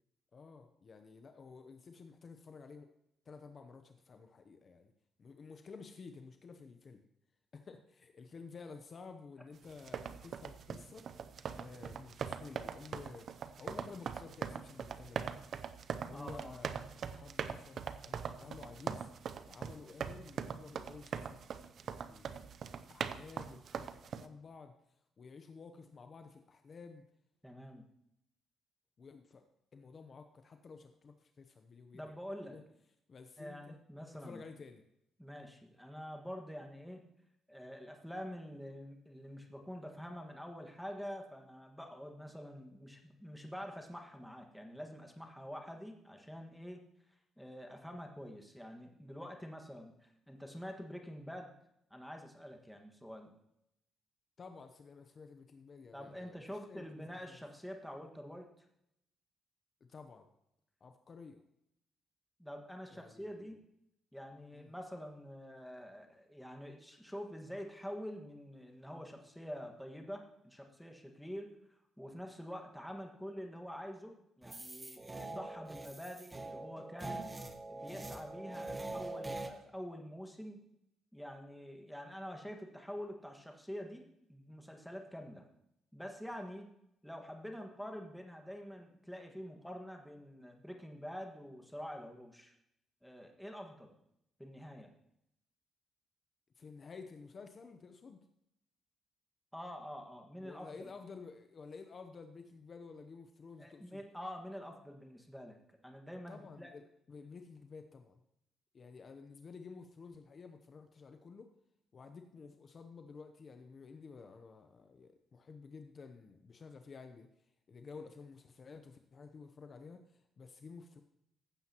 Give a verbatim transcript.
اه يعني لا، هو انسبشن محتاج تتفرج عليه ثلاث اربع مرات عشان تفهمه الحقيقه يعني. م- المشكله مش فيك، المشكله في الفيلم. الفيلم فعلا صعب، وان انت تفهم القصه آه، مش بسهوله. لان اقول لك انا باختصار كده انسبشن بيتكلم عن إيه. هو اه حد مثلا كان عنده عزيز، وعملوا قالب يقدروا يقروا الاحلام واحلام بعض، ويعيشوا مواقف مع بعض في الاحلام. تمام. و- فالموضوع معقد، حتى لو شرحت لك مش هتفهم بيني طب وبينك. بقول لك، بس انت يعني اتفرج عليه مثلا، تاني. ماشي، انا برضه يعني ايه، آه، الافلام اللي, اللي مش بكون بفهمها من اول حاجه، فانا بقعد مثلا مش مش بعرف اسمعها معاك، يعني لازم اسمعها وحدي عشان ايه، آه، افهمها كويس. يعني دلوقتي مثلا، انت سمعت بريكنج باد؟ انا عايز اسالك يعني سؤال. طبعا سمعت سمعت بريكنج باد، طب انت يعني مفيش شفت كلام فيه البناء خالص. الشخصيه بتاع والتر وايت؟ طبعا عبقرية طب انا الشخصيه يعني. دي، يعني مم. مثلا، آه، يعني ش- شوف ازاي تحول من ان هو شخصيه طيبه لشخصيه شرير، وفي نفس الوقت عمل كل اللي هو عايزه، يعني ضحى بالمبادئ اللي هو كان بيسعى بيها في اول في اول موسم. يعني يعني انا شايف التحول بتاع الشخصيه دي مسلسلات كامله. بس يعني لو حبينا نقارن بينها، دايما تلاقي في مقارنة بين بريكنج باد وصراع العروش. آه، ايه الافضل في النهاية؟ في نهاية المسلسل تقصد؟ اه اه اه من ولا ايه الافضل؟ الافضل؟ ولا ايه الافضل، بريكنج باد ولا جيم اوف ثرونز آه، تقصد؟ من اه من الافضل بالنسبة لك؟ انا دايما طبعا لا. بريكنج باد طبعا. يعني انا بالنسبه لي جيم اوف ثرونز الحقيقه ما اتفرجتش عليه كله، وهديك مف- صدمه دلوقتي. يعني بما اني انا محب جدا بشغف يعني لجو الافلام والمسلسلات، وفي حاجات كتير بتفرج عليها، بس جيم اوف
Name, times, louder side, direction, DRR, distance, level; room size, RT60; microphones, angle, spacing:
voice 1, 0.3-2.9 3.3-4.9 5.2-7.0 7.5-11.1 11.6-15.5 16.1-19.1 19.5-21.5 21.8-22.5 22.9-24.7 25.2-27.0 29.0-32.1 32.5-32.6 33.1-33.8 34.2-34.8 54.4-57.4 59.8-60.3 60.8-61.4 62.9-63.5 64.5-64.7 96.6-98.2 100.4-104.0 106.3-108.2 108.7-111.5 111.9-117.3 117.7-121.0, left 4 dB, 45° left, 7 dB, 0.7 m, -52 dB
sound 1, 9.7-24.3, right 7 dB, 60° right, 0.6 m, -42 dB
voice 2, 16.1-16.6 27.4-27.8 31.9-32.6 33.4-34.4 35.2-37.0 37.5-46.8 47.4-51.5 51.9-53.3 55.9-58.6 62.4-63.6 64.1-71.5 72.0-77.3 77.7-80.6 81.1-85.5 85.9-86.7 87.0-92.5 93.0-93.9 94.4-94.9 99.5-100.7 103.6-105.6 105.8-106.7, equal, ahead, 2 dB, 1.6 m, -46 dB
sound 2, 74.4-79.5, right 2 dB, 20° right, 1.0 m, -43 dB
15.5 x 7.6 x 2.9 m, 0.79 s
cardioid pair, 90°, 0 cm